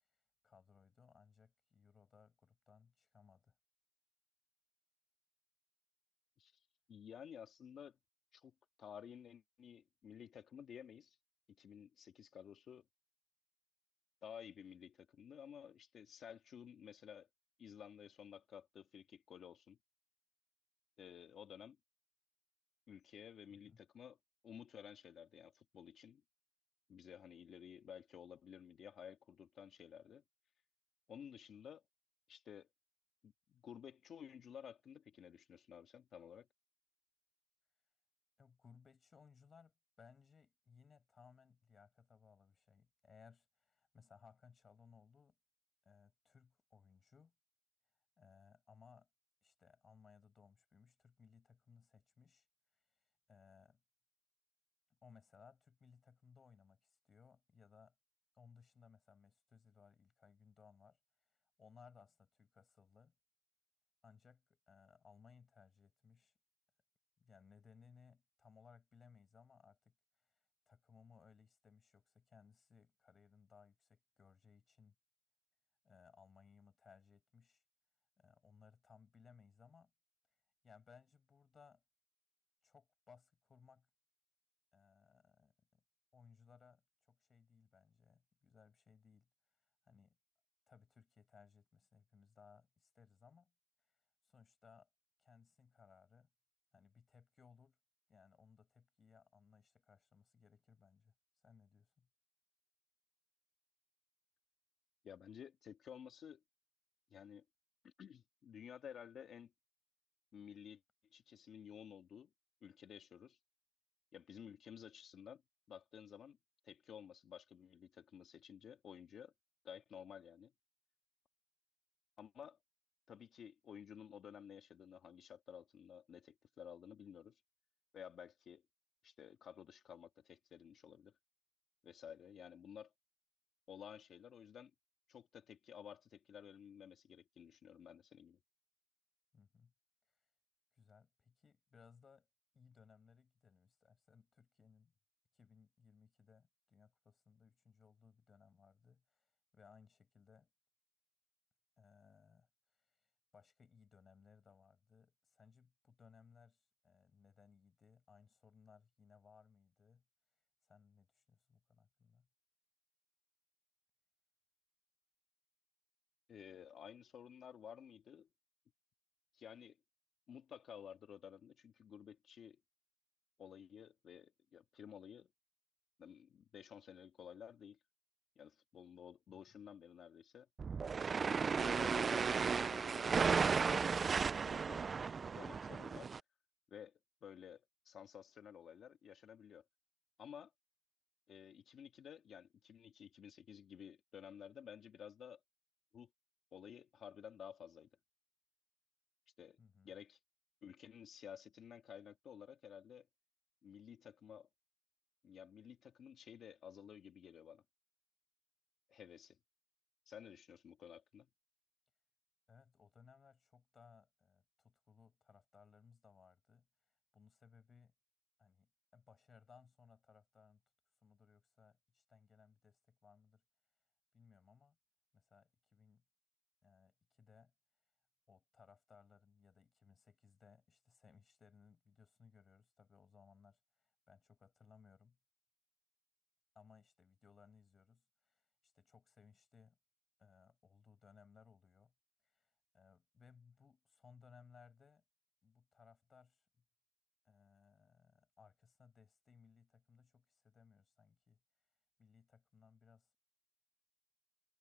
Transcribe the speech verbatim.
kadroydu. Ancak Euro'da gruptan çıkamadı. Yani aslında çok tarihin en iyi milli takımı diyemeyiz. iki bin sekiz kadrosu daha iyi bir milli takımdı ama işte Selçuk'un mesela İzlanda'ya son dakika attığı frikik golü olsun. Ee, o dönem ülkeye ve Hı milli hı. takıma umut veren şeylerdi yani futbol için. Bize hani ileri belki olabilir mi diye hayal kurdurtan şeylerdi. Onun dışında işte gurbetçi oyuncular hakkında peki ne düşünüyorsun abi sen tam olarak? Ya, gurbetçi oyuncular bence yine tamamen liyakata bağlı bir şey. Eğer mesela Hakan Çalhanoğlu e, Türk oyuncu e, ama işte Almanya'da doğmuş büyümüş, Türk milli takımını seçmiş. E, O mesela Türk milli takımda oynamak istiyor ya da onun dışında mesela Mesut Özil var, İlkay Gündoğan var. Onlar da aslında Türk asıllı. Ancak e, Almanya'yı tercih etmiş. Yani nedenini tam olarak bilemeyiz ama artık takımı mı öyle istemiş yoksa kendisi kariyerini daha yüksek göreceği için e, Almanya'yı mı tercih etmiş? E, onları tam bilemeyiz ama yani bence burada çok baskı kurmak e, oyunculara çok şey değil bence. Güzel bir şey değil. Hani tabii Türkiye tercih etmesini hepimiz daha isteriz ama sonuçta kendisinin kararı. Hani bir tepki olur. Yani onu da tepkiye anlayışla karşılaması gerekir bence. Sen ne diyorsun? Ya bence tepki olması yani dünyada herhalde en milliyetçi kesimin yoğun olduğu ülkede yaşıyoruz. Ya bizim ülkemiz açısından baktığın zaman tepki olması başka bir milli takımı seçince oyuncuya gayet normal yani. Ama tabii ki oyuncunun o dönem ne yaşadığını, hangi şartlar altında ne teklifler aldığını bilmiyoruz. Veya belki işte kadro dışı kalmakla tehdit edilmiş olabilir vesaire. Yani bunlar olağan şeyler. O yüzden çok da tepki, abartı tepkiler verilmemesi gerektiğini düşünüyorum ben de senin gibi. Hı hı. Güzel. Peki biraz da iyi dönemlere gidelim istersen. Türkiye'nin iki bin yirmi ikide Dünya Kupası'nda üçüncü olduğu bir dönem vardı. Ve aynı şekilde eee, başka iyi dönemleri de vardı. Sence bu dönemler eee, neden iyiydi? Aynı sorunlar yine var mıydı? Sen ne düşünüyorsun bu konu hakkında? Ee, aynı sorunlar var mıydı? Yani mutlaka vardır o dönemde. Çünkü gurbetçi olayı ve ya prim olayı beş on senelik olaylar değil. Yani futbolun doğ- Hı hı. doğuşundan beri neredeyse. Ve böyle sansasyonel olaylar yaşanabiliyor. Ama e, iki bin ikide yani iki bin iki iki bin sekiz gibi dönemlerde bence biraz da ruh olayı harbiden daha fazlaydı. İşte Hı hı. gerek ülkenin siyasetinden kaynaklı olarak herhalde milli takıma ya milli takımın şeyi de azalıyor gibi geliyor bana. Hevesi. Sen ne düşünüyorsun bu konu hakkında? Evet, o dönemler çok daha e, tutkulu taraftarlarımız da vardı. Bunun sebebi hani e, başarıdan sonra taraftarın tutkusu mudur yoksa içten gelen bir destek var mıdır bilmiyorum ama mesela iki bin ikide o taraftarların ya da iki bin sekizde işte sevinçlerinin videosunu görüyoruz. Tabii o zamanlar ben çok hatırlamıyorum ama işte videolarını izliyoruz. İşte çok sevinçli e, olduğu dönemler oluyor. Ee, ve bu son dönemlerde bu taraftar eee, arkasına desteği milli takımda çok hissedemiyoruz sanki. Milli takımdan biraz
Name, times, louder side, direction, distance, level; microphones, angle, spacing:
voice 1, 0.1-3.6 23.5-23.8 38.4-45.4 45.8-47.3 48.2-49.1 49.4-52.5 52.7-52.8 53.3-53.8 54.9-57.9 58.3-61.0 61.3-63.1 64.0-66.4 67.2-70.0 70.2-70.3 70.7-74.9 75.8-77.6 78.2-79.9 80.6-81.8 82.6-83.9 84.7-85.8 86.1-89.3 89.8-90.2 90.7-93.5 93.9-94.0 94.2-94.9 95.2-96.3 96.7-97.8 98.1-101.1 101.4-102.1 139.3-139.7 140.1-140.2 140.7-142.3 142.5-144.9 145.3-150.5 151.8-160.0 160.6-162.3 179.3-179.6 199.6-199.9 212.5-217.9 218.4-220.6 221.0-223.4 224.1-224.8 225.1-226.0 226.6-227.5 228.3-235.2 236.5-239.8 240.2-241.9 242.2-245.0 245.4-246.6 247.2-251.4 252.0-253.2, left 6 dB, 45° left, 7.9 m, -65 dB
voice 2, 6.9-8.0 8.3-11.2 11.6-12.9 14.2-17.3 17.6-19.8 21.0-21.8 22.9-24.2 24.4-26.2 26.9-30.2 31.1-31.8 32.3-32.7 33.2-36.5 105.0-106.4 107.1-107.4 107.8-109.5 110.3-110.8 111.1-112.3 112.6-113.4 114.1-115.4 115.7-116.4 116.6-119.3 119.6-120.5 122.2-122.6 123.1-127.4 127.9-128.6 129.0-131.1 131.8-132.9 133.7-134.7 135.1-138.4 166.3-168.3 169.3-169.8 170.3-172.6 173.4-175.3 176.0-177.8 178.4-180.5 181.6-184.8 185.4-186.1 186.7-189.6 190.2-190.5 191.3-195.4 195.9-196.1 196.5-197.9 199.4-199.6 199.9-200.2 200.6-203.1 203.6-204.5 205.2-207.6 208.9-209.4 210.1-211.3, left 8 dB, 65° left, 1.8 m, -54 dB
sound 1, 180.6-186.2, right 5 dB, 40° right, 0.4 m, -35 dB
cardioid pair, 90°, 0 cm